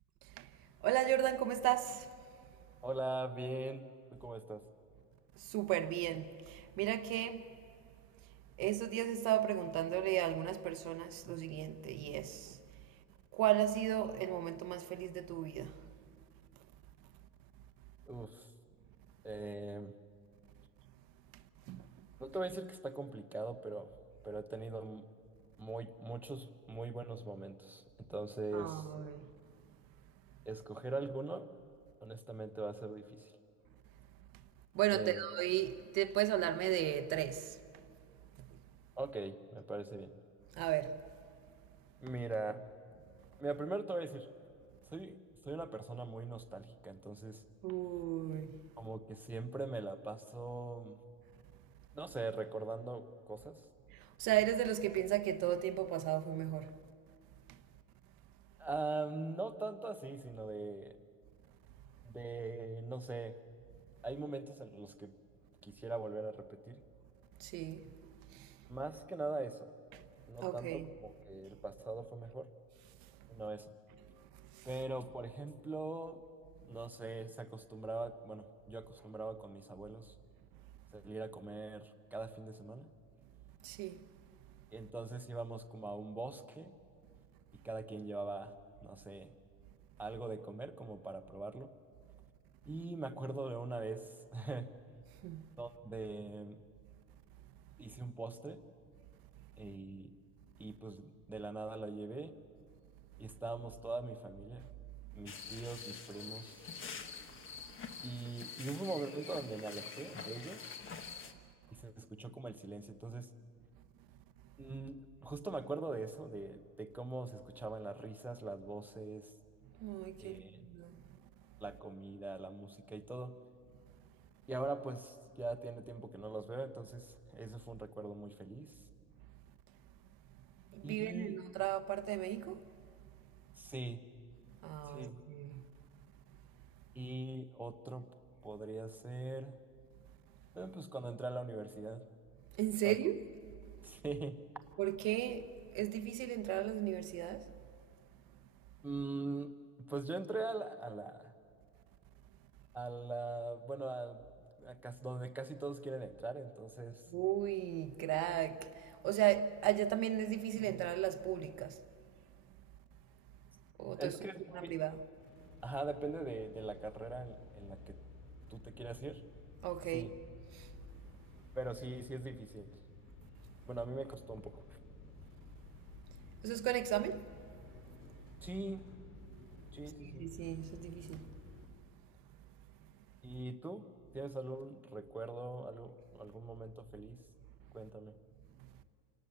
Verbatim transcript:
Hola Jordan, ¿cómo estás? Hola, bien. ¿Tú cómo estás? Súper bien. Mira que estos días he estado preguntándole a algunas personas lo siguiente y es, ¿cuál ha sido el momento más feliz de tu vida? Uf. eh, no te voy a decir que está complicado, pero, pero he tenido m- muy, muchos muy buenos momentos. Entonces, Ay. escoger alguno, honestamente, va a ser difícil. Bueno, te Eh, doy, te puedes hablarme de tres. ok, me parece bien. A ver. Mira, mira, primero te voy a decir, soy, soy una persona muy nostálgica, entonces, Uy. como que siempre me la paso, no sé, recordando cosas. O sea, eres de los que piensa que todo tiempo pasado fue mejor. Ah, no tanto así, sino de, de, no sé, hay momentos en los que quisiera volver a repetir. Sí. Más que nada eso, no Ok. tanto como que el pasado fue mejor, no eso. Pero, por ejemplo, no sé, se acostumbraba, bueno, yo acostumbraba con mis abuelos salir a comer cada fin de semana. Sí. Entonces íbamos como a un bosque y cada quien llevaba, no sé, algo de comer como para probarlo. Y me acuerdo de una vez donde hice un postre y, y pues de la nada lo llevé y estábamos toda mi familia, mis tíos, mis primos. Y, y hubo un momento donde me alejé de ellos y se escuchó como el silencio. Entonces, mm, justo me acuerdo de eso, de, de cómo se escuchaban las risas, las voces, Ay, qué eh, lindo. la comida, la música y todo. Y ahora pues ya tiene tiempo que no los veo, entonces ese fue un recuerdo muy feliz. ¿Viven en Y otra parte de México? sí, Ah, ok. sí. Y otro podría ser, eh, pues cuando entré a la universidad. ¿En Estaba serio? con- Sí. ¿Por qué es difícil entrar a las universidades? Mm, pues yo entré a la, a la, a la, bueno, a, a cas- donde casi todos quieren entrar, entonces, Uy, crack. O sea, allá también es difícil entrar a las públicas. O te es que es toca una privada. difí- ajá, depende de, de la carrera en, en la que tú te quieras ir. Ok. Sí, pero sí, sí es difícil. Bueno, a mí me costó un poco. ¿Eso es con examen? Sí, sí, sí, Sí, sí, sí. sí, eso es difícil. ¿Y tú? ¿Tienes algún recuerdo, algo, algún momento feliz? Cuéntame.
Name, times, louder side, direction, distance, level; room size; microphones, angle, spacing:
voice 1, 0.8-2.1 5.4-7.4 8.6-12.6 13.3-15.8 21.7-21.9 28.5-29.3 34.7-37.6 40.6-41.0 47.6-48.5 54.2-56.7 67.4-67.9 68.3-68.5 69.9-70.0 70.4-70.9 74.6-74.7 83.6-84.0 95.2-95.4 119.8-121.0 130.7-132.6 134.6-135.6 142.6-143.2 144.8-147.5 157.1-161.8 163.8-164.2 164.5-165.0 169.6-170.1 170.5-170.7 176.4-177.2 180.0-181.3, right 13 dB, 60° right, 1.1 m, -35 dB
voice 2, 2.8-4.7 18.1-18.5 19.2-20.0 22.2-23.9 24.2-25.1 25.6-28.9 30.5-31.5 32.0-33.3 34.9-35.2 39.0-40.1 42.0-42.6 43.4-44.3 44.9-45.2 45.5-47.4 48.8-51.0 51.9-53.6 58.6-61.0 62.0-63.4 64.0-65.1 65.6-66.8 68.7-69.7 70.3-72.5 73.3-73.7 74.6-76.2 76.7-80.1 80.9-82.9 84.7-86.7 87.6-88.5 88.8-89.3 90.0-91.7 92.7-94.7 95.6-96.6 97.8-98.6 99.6-100.1 100.6-102.4 103.2-104.6 105.1-106.6 108.0-110.8 111.7-113.3 114.6-119.3 120.2-120.7 121.6-123.3 124.5-128.8 130.8-131.7 133.6-134.0 134.8-135.2 136.9-138.1 138.4-139.6 140.5-142.0 142.8-143.0 143.8-144.4 148.8-149.5 149.9-151.3 152.7-154.2 154.6-157.0 163.9-164.8 165.6-168.0 168.5-169.2 169.9-170.1 171.6-172.8 173.7-174.6 178.4-178.9 179.7-180.3 183.2-183.8 184.1-187.2 187.7-188.2, right 3 dB, 5° right, 0.8 m, -42 dB
sound 1, 105.3-111.3, left 6 dB, 30° left, 1.3 m, -47 dB
sound 2, 165.2-181.7, left 3 dB, 80° left, 7.0 m, -54 dB
28.0 x 18.5 x 6.9 m
cardioid pair, 150°, 41 cm